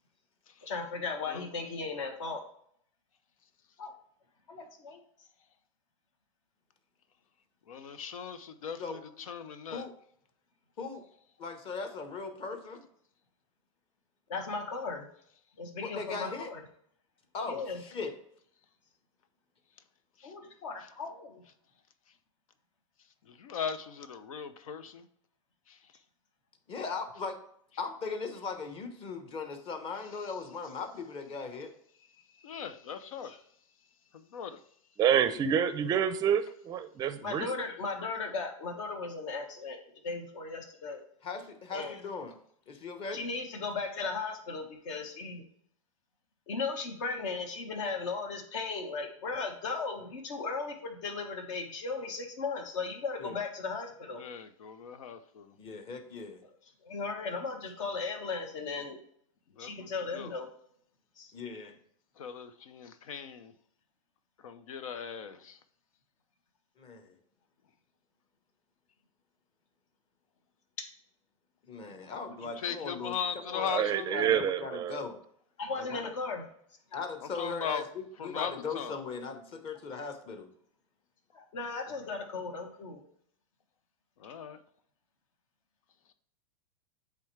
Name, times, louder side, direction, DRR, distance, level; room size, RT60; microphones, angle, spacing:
voice 1, 0.6-2.4 3.8-3.9 4.5-5.0 14.3-15.1 15.6-16.6 17.5-17.8 20.2-21.4 33.2-33.4 37.2-39.8 40.0-41.0 41.7-41.9 43.1-45.4 46.5-54.2 56.8-59.0 59.6-60.5 61.2-61.3 75.6-76.5 76.9-77.0 81.3-83.0, left 4 dB, 65° left, 4 dB, 1.6 m, -36 dB
voice 2, 7.7-9.9 20.2-20.3 20.8-20.9 22.1-22.2 23.0-25.1 25.7-26.0 30.0-30.4 32.2-33.4 34.1-34.6 54.1-55.6 59.5-60.3 62.2-63.5 64.4-65.6 72.3-74.2 77.2-77.9 78.2-79.0 84.2-84.6, left 7 dB, 80° left, 12 dB, 0.7 m, -39 dB
voice 3, 11.4-12.9 15.8-16.5 17.3-18.1 26.7-27.4 27.8-31.7 41.2-42.3 42.7-43.2 53.2-53.4 55.6-56.4 61.3-61.7 66.8-67.1 71.7-73.1 73.5-75.2 75.8-76.0 76.9-80.5, left 4 dB, 30° left, 7 dB, 1.1 m, -39 dB
voice 4, 35.0-37.5 73.7-75.0, right 9 dB, 20° right, 12 dB, 0.5 m, -27 dB
8.4 x 3.4 x 3.2 m, 0.66 s
hypercardioid pair, 130°, 17 cm